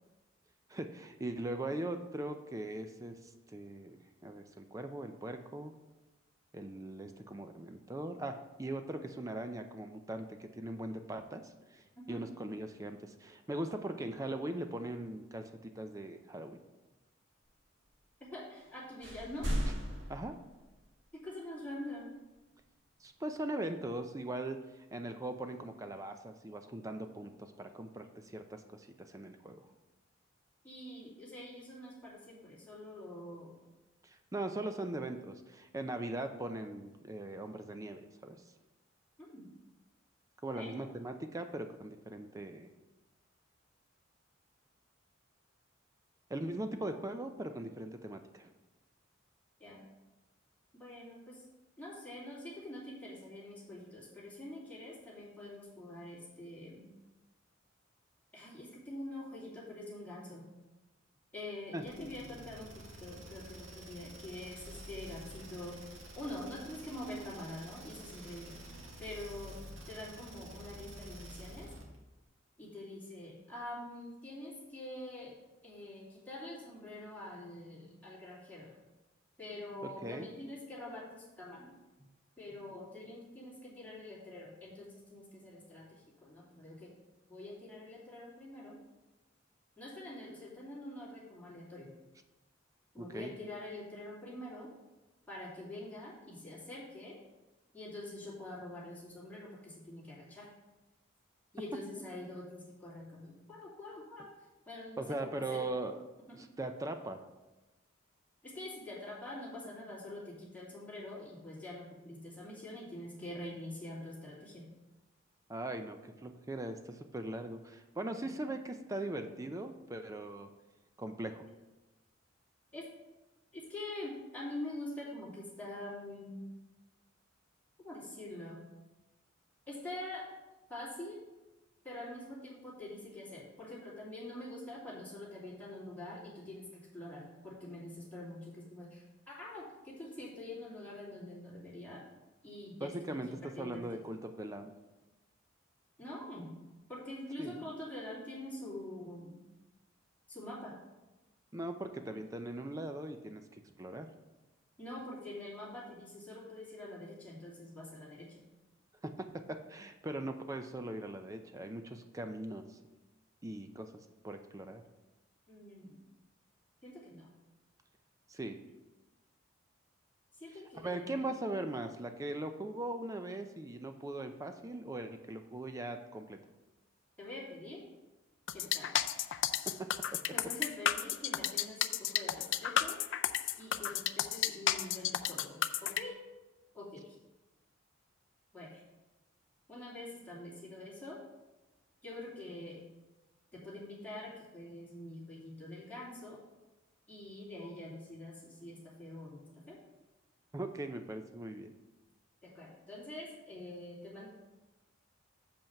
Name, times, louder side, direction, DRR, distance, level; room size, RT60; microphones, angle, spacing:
voice 1, 0.7-5.7 6.5-16.6 20.1-20.4 23.0-29.7 34.0-38.4 40.4-42.7 46.3-48.5 61.7-61.8 79.8-80.3 93.0-93.3 105.0-106.0 106.3-107.2 115.5-120.5 121.0-121.5 142.8-144.7 147.4-147.7 151.5-154.1 159.0-162.8 163.4-163.9 164.2-164.8 168.3-168.6 170.8-176.4 179.7-180.2 200.5-201.7, right 1 dB, 15° right, 7 dB, 0.4 m, -40 dB
voice 2, 18.2-19.5 21.1-22.1 30.6-33.6 39.2-39.5 40.5-40.9 49.6-49.9 50.7-51.4 51.8-56.8 58.3-60.5 61.3-65.8 66.2-68.7 69.0-69.6 69.9-71.7 72.6-75.3 75.6-78.7 79.4-81.7 82.4-86.9 87.3-88.8 89.8-91.9 92.9-94.7 95.3-97.2 97.7-100.5 101.5-104.3 104.7-105.7 106.3-106.4 108.4-114.7 118.2-118.3 119.2-119.4 122.7-122.9 123.5-126.4 127.8-128.6 129.7-130.2 130.7-131.2 131.8-142.0 142.4-144.0 146.0-146.5 146.9-149.4 150.3-150.8 154.8-158.4 165.5-166.0 166.8-167.3 170.3-171.2 177.2-177.8 178.5-179.0 180.3-183.0 183.6-186.2 186.7-187.2 188.5-188.8 189.7-191.2 192.0-192.8 193.5-196.4 197.1-199.8 202.4-204.3, left 1 dB, 10° left, -8 dB, 2.7 m, -45 dB
sound 1, 18.5-18.7 19.0-21.1, equal, 60° right, 1.8 m, -37 dB
sound 2, 61.8-72.0, right 1 dB, 85° right, 1.8 m, -50 dB
sound 3, 178.5-186.0, left 11 dB, 65° left, 0.4 m, -32 dB
7.2 x 5.5 x 5.8 m, 1.1 s
head